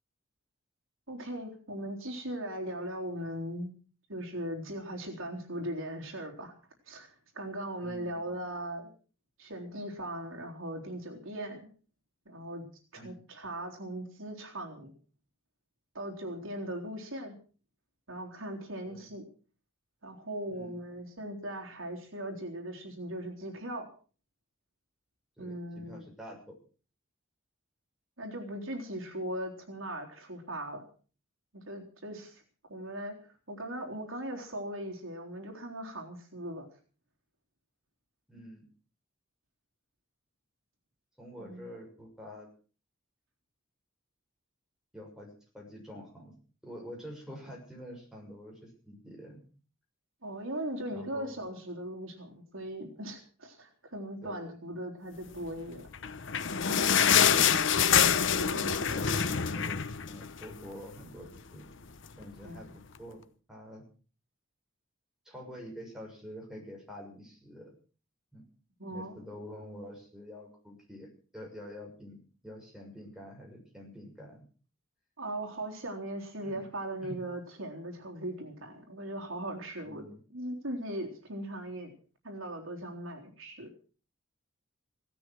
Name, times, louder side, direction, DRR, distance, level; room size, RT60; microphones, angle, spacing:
voice 1, 1.1-3.7 4.1-6.5 6.9-8.9 9.4-11.7 12.3-12.6 12.9-14.9 15.9-17.3 18.1-19.2 20.0-23.9 25.4-26.0 28.2-30.8 31.5-32.4 32.7-33.2 33.5-36.7 38.3-38.4 41.4-41.7 50.2-55.9 58.5-58.9 62.4-62.7 68.8-69.2 75.2-80.0 80.3-81.9 82.2-83.7, right 1 dB, 70° right, 1 dB, 3.7 m, -39 dB
voice 2, 7.8-8.4 13.0-13.2 18.9-19.1 20.5-20.8 25.4-26.6 38.3-38.7 41.2-42.5 44.9-46.3 46.6-49.4 50.9-51.4 54.2-54.6 58.7-61.6 62.2-63.2 63.5-63.8 65.2-67.7 68.3-68.4 68.9-71.1 71.3-72.2 72.4-74.4 76.4-76.6 77.0-77.2 79.8-80.2, equal, 5° right, -1 dB, 6.5 m, -47 dB
sound 1, 55.9-60.6 61.0-61.1 61.4-61.6 62.2-62.3, left 7 dB, 60° left, 0.8 m, -26 dB
17.0 x 13.0 x 6.3 m, 0.40 s
head